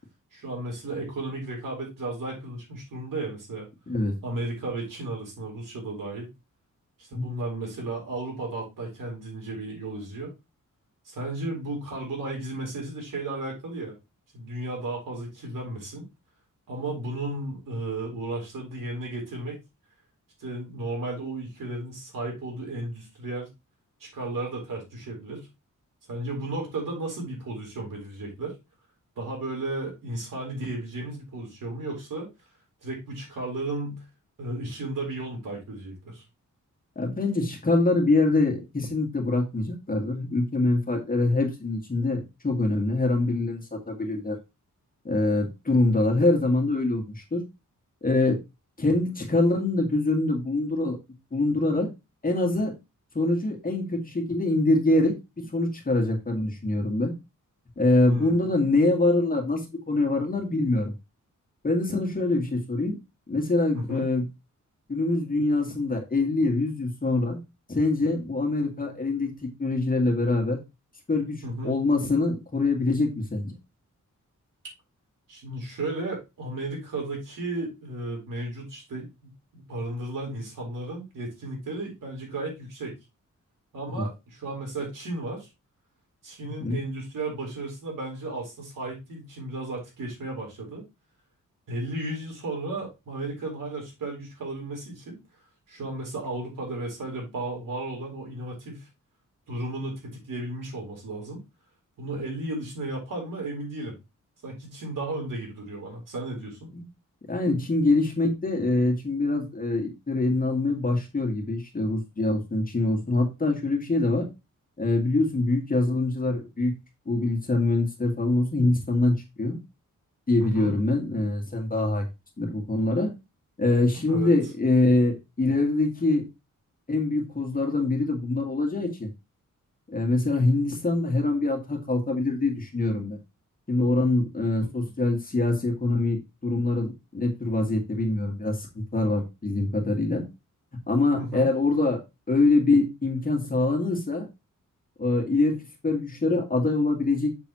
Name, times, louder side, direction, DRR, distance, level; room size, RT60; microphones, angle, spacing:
voice 1, 0.3-3.7 4.2-6.3 7.0-10.3 11.0-13.9 14.3-16.1 16.7-19.6 20.4-23.5 24.0-25.5 26.1-28.6 29.2-32.3 32.8-34.1 34.4-36.2 58.1-58.4 63.7-64.1 71.4-71.8 75.3-83.0 83.7-85.5 86.2-90.8 91.7-95.2 95.7-98.9 99.5-101.4 102.0-104.0 104.4-106.6 120.4-120.7 124.1-124.3 134.8-134.9 141.2-141.5, right 2 dB, 80° right, 0 dB, 4.1 m, -34 dB
voice 2, 37.0-44.4 45.0-47.4 48.0-48.4 48.8-51.0 51.3-51.9 52.2-52.7 53.2-57.1 57.8-60.9 61.6-63.0 63.3-64.3 64.9-67.4 67.7-69.3 69.6-70.6 71.1-73.5 83.9-84.1 86.4-86.8 106.7-106.8 107.3-114.3 114.8-116.7 117.1-119.6 120.3-122.0 122.4-123.1 123.6-126.2 126.9-129.1 129.9-133.2 133.7-138.7 138.9-140.2 140.9-142.0 142.3-144.3 145.0-145.6 145.8-147.3, left 2 dB, 25° left, 2 dB, 1.9 m, -24 dB
7.0 x 7.0 x 3.0 m, 0.24 s
wide cardioid pair, 160°, 32 cm